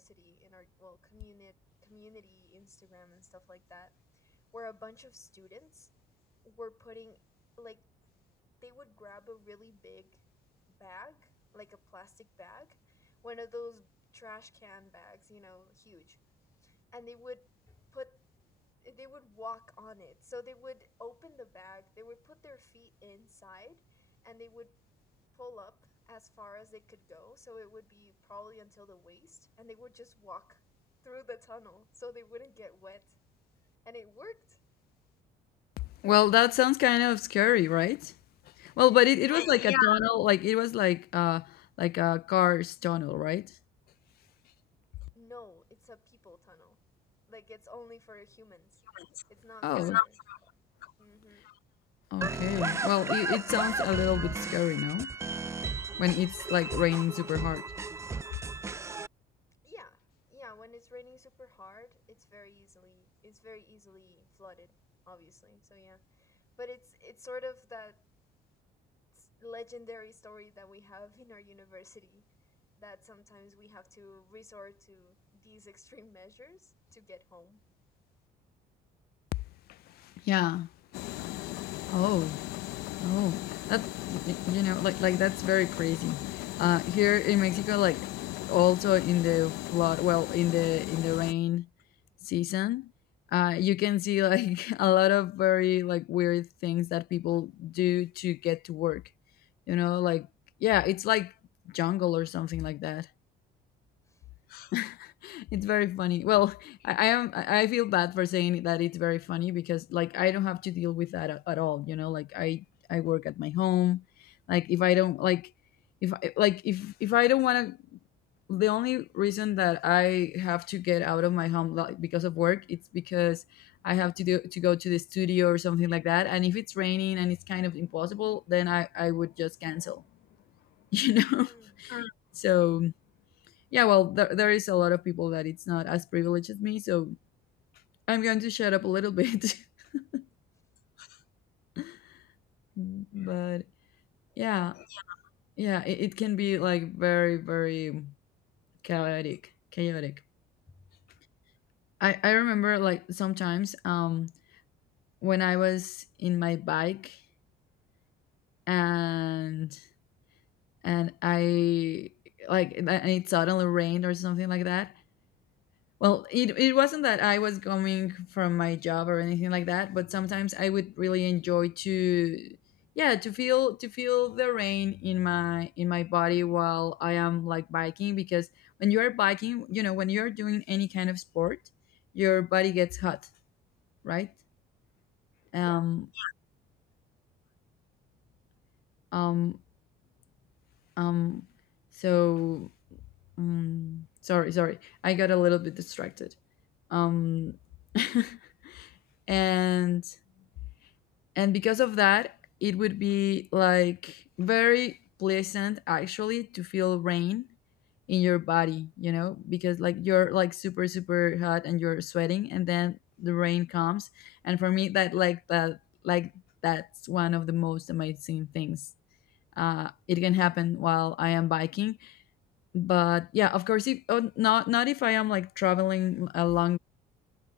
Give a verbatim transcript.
city, in our, well, community, community Instagram and stuff like that, where a bunch of students were putting, like, they would grab a really big bag, like a plastic bag, one of those trash can bags, you know, huge, and they would put, they would walk on it. So they would open the bag, they would put their feet inside, and they would pull up as far as they could go, so it would be probably until the waist, and they would just walk through the tunnel so they wouldn't get wet, and it worked. Well, that sounds kind of scary, right? Well, but it, it was like a Yeah. tunnel, like it was like uh like a car's tunnel, right? No, it's a people tunnel. Like, it's only for humans. It's not for Oh, animals. Hmm. okay. Well, it, it sounds a little bit scary, no? When it's like raining super hard. Yeah, yeah. When it's raining super hard, it's very easily it's very easily flooded, obviously. So yeah, but it's it's sort of that s- legendary story that we have in our university, that sometimes we have to resort to these extreme measures to get home. Yeah. Oh. Oh. That you know, like like that's very crazy. Uh, here in Mexico, like also in the flood, well, in the in the rain season, uh, you can see like a lot of very like weird things that people do to get to work. You know, like yeah, it's like jungle or something like that. It's very funny. Well, I, I am I feel bad for saying that it's very funny because like I don't have to deal with that at, at all. You know, like I I work at my home. Like if I don't like if I, like if if I don't want to, the only reason that I have to get out of my home like, because of work, it's because I have to do to go to the studio or something like that. And if it's raining and it's kind of impossible, then I I would just cancel. You know. Mm. So yeah, well, there, there is a lot of people that it's not as privileged as me, so I'm going to shut up a little bit. But yeah, yeah, it, it can be like very, very chaotic, chaotic. I, I remember like sometimes um, when I was in my bike and and I like and it suddenly rained or something like that. Well, it, it wasn't that I was coming from my job or anything like that, but sometimes I would really enjoy to yeah, to feel to feel the rain in my in my body while I am like biking, because when you're biking, you know, when you're doing any kind of sport, your body gets hot, right? Yeah. Um um um so um, sorry, sorry. I got a little bit distracted. Um and and because of that it would be like very pleasant actually to feel rain in your body, you know, because like you're like super super hot and you're sweating and then the rain comes, and for me that like that like that's one of the most amazing things. Uh, it can happen while I am biking, but yeah, of course if oh, not not if I am like traveling along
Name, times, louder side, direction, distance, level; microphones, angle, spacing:
voice 1, 0.0-1.5 1.8-5.9 6.4-7.2 7.6-7.9 8.6-10.2 10.8-13.9 14.1-16.2 16.6-18.2 18.8-24.8 25.3-25.8 26.1-30.6 31.0-33.2 33.9-34.6 38.9-39.7 45.2-46.8 47.3-48.8 49.3-50.2 51.0-51.5 59.6-60.0 60.3-64.8 65.1-68.0 69.2-72.3 72.8-77.6 104.1-104.2 131.4-131.8 144.3-144.8 150.7-150.8 185.6-185.9, left 3 dB, 20° left, 3.7 m, -50 dB
voice 2, 36.0-38.1 38.6-43.5 48.9-49.1 49.6-50.4 52.1-55.1 56.0-57.6 80.2-80.7 81.9-82.4 83.0-91.7 92.3-92.9 93.3-99.0 99.7-100.3 100.6-101.3 101.7-103.1 104.5-112.6 112.9-114.0 114.5-115.5 116.0-117.8 118.5-123.4 123.8-130.0 130.9-131.5 131.8-132.9 133.7-137.2 138.1-139.6 139.9-140.2 141.8-142.0 142.8-143.6 144.4-145.0 145.6-148.1 148.8-149.4 149.7-150.2 152.0-154.3 155.2-157.2 158.7-159.8 160.8-162.1 162.4-164.9 166.0-172.6 173.0-178.5 178.8-181.6 182.1-183.2 184.0-184.3 185.5-186.3 189.1-189.6 191.0-191.5 192.0-192.7 193.4-196.3 196.9-197.6 197.9-198.4 198.6-198.9 199.3-200.1 201.4-202.3 202.6-207.5 208.1-215.8 216.0-216.3 216.6-218.8 219.6-222.1 222.7-226.8, left 15 dB, 65° left, 0.5 m, -27 dB
sound 1, 52.2-59.1, right 4 dB, 15° right, 0.4 m, -35 dB
sound 2, 80.9-91.3, left 17 dB, 90° left, 0.8 m, -37 dB
cardioid pair, 110°, 17 cm